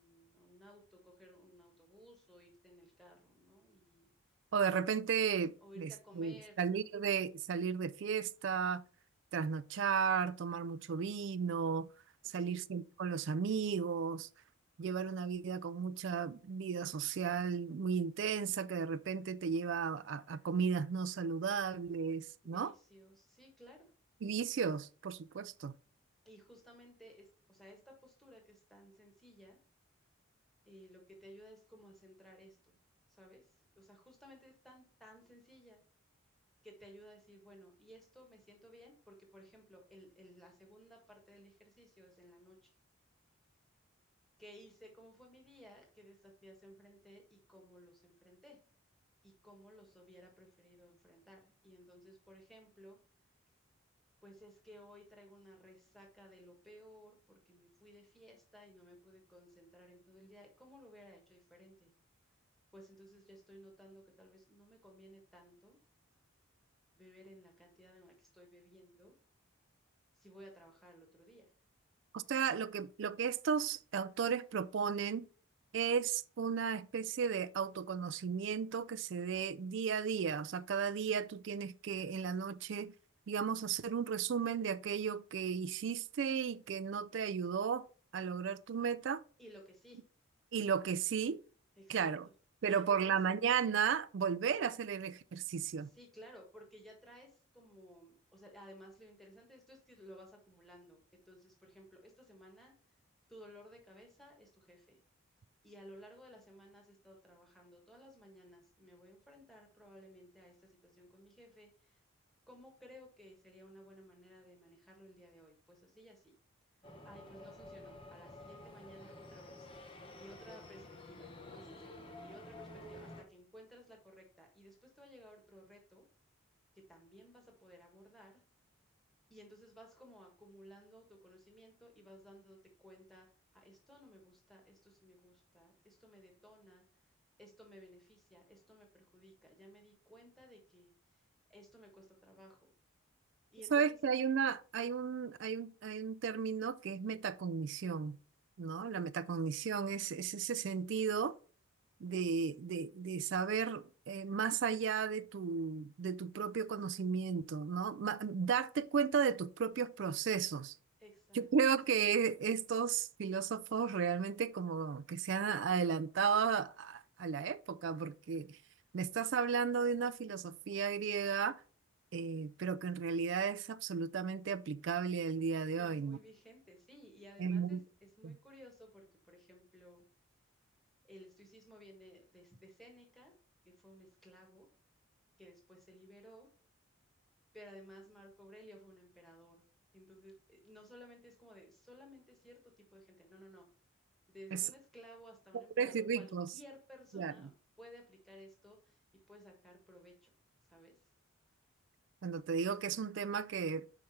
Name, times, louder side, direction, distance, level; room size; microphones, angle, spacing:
voice 1, 0.0-4.1 5.6-6.6 12.2-12.6 22.4-23.9 26.2-29.6 30.6-32.8 33.1-35.8 36.6-42.7 44.4-48.6 49.2-53.0 54.2-61.9 62.7-65.8 66.9-69.1 70.1-71.5 89.4-90.0 91.8-92.1 92.6-93.2 95.4-102.7 103.3-105.0 105.6-112.0 112.5-116.3 116.7-119.9 120.1-126.1 126.9-128.4 129.3-133.3 133.5-136.8 137.4-141.2 141.5-142.7 143.5-144.0 161.0-161.5 175.8-180.0 181.0-183.3 183.6-184.7 185.4-186.5 187.5-189.6 189.9-193.7 194.3-199.0 199.3-200.3 200.6-201.1, equal, ahead, 1.4 m, -58 dB
voice 2, 4.5-5.5 5.8-8.8 9.3-11.9 12.3-14.3 14.8-22.7 24.2-25.7 72.1-75.3 75.7-82.9 83.3-87.8 88.1-89.2 90.5-91.4 91.9-92.2 92.6-95.9 143.7-148.2 148.6-151.3 152.0-160.8 161.3-168.6 168.9-171.6 172.1-176.2 177.4-177.8 178.2-178.4 194.5-194.6 195.8-196.5 197.1-197.3 202.2-203.9, right 6 dB, 55° right, 0.3 m, -34 dB
sound 1, 116.8-123.2, left 1 dB, 25° left, 0.8 m, -51 dB
5.8 x 5.0 x 4.2 m
head